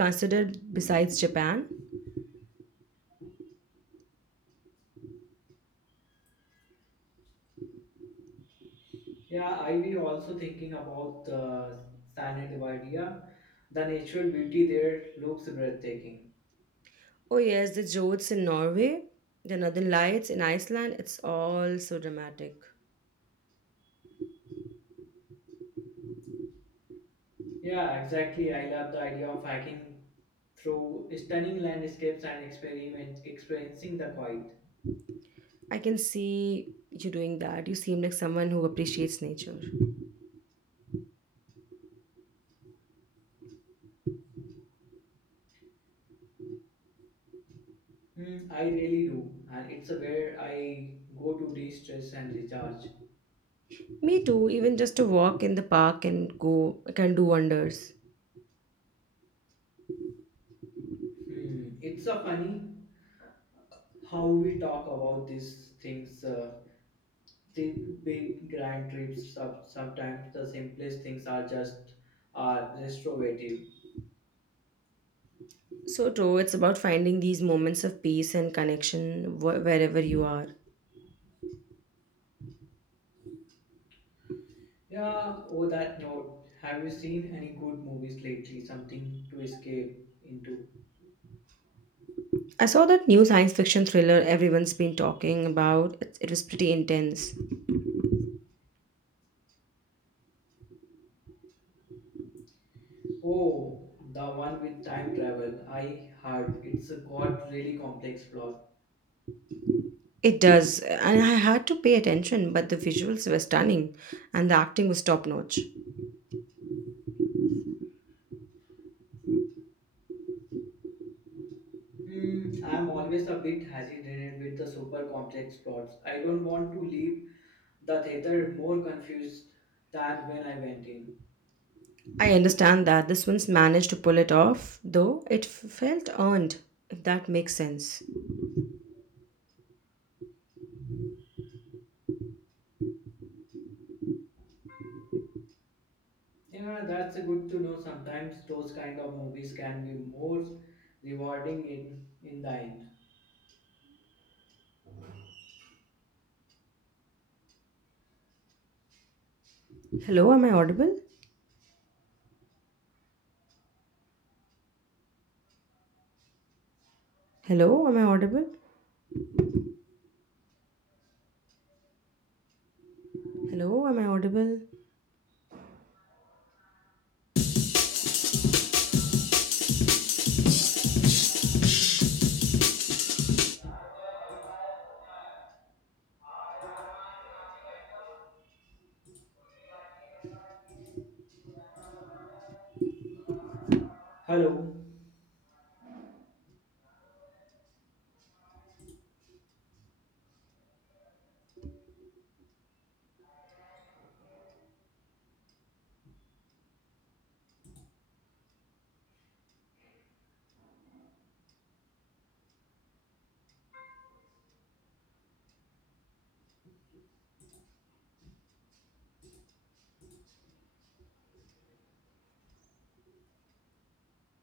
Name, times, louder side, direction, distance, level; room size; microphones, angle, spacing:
voice 1, 0.0-2.0 9.1-9.2 17.3-19.0 19.4-22.5 26.0-26.5 27.4-27.6 34.8-35.2 35.7-36.6 36.9-40.1 46.4-46.6 52.3-52.4 54.0-57.9 60.0-60.1 60.8-61.6 75.8-80.4 81.4-81.5 82.4-82.5 83.3-83.4 92.6-95.9 96.2-98.3 103.0-103.2 105.2-105.3 107.2-107.4 109.6-109.9 110.2-117.8 119.2-119.5 120.1-120.7 121.0-121.5 122.0-122.6 132.1-136.6 136.9-138.9 140.7-141.2 142.2-142.3 142.8-142.9 143.5-143.7 144.0-144.2 144.8-145.2 155.0-155.1 159.9-160.9 167.5-168.5 169.1-169.7 173.1-174.6 175.5-175.7 192.8-193.9 195.9-196.1 201.6-201.7, right 5 dB, 45° right, 0.3 m, -26 dB
voice 2, 9.3-16.3 27.6-30.1 30.6-34.5 48.2-53.0 61.3-62.8 63.1-63.3 63.7-66.7 67.5-71.9 72.3-73.7 80.1-80.2 84.9-90.7 91.0-91.1 97.2-97.3 103.2-108.7 122.0-127.5 127.9-129.4 129.9-131.1 144.7-145.1 146.5-150.7 151.0-152.9 176.2-176.3 177.7-179.3 180.3-181.6 182.9-185.6 186.2-188.4 189.5-191.0 191.5-192.7 193.3-193.7 194.2-195.1 195.8-196.0 197.1-197.3 198.4-198.9 203.3-204.0 204.2-204.5 213.7-214.2, left 1 dB, 55° left, 1.7 m, -35 dB
sound 1, 177.4-183.5, left 7 dB, 70° left, 0.4 m, -25 dB
4.6 x 2.1 x 2.8 m
head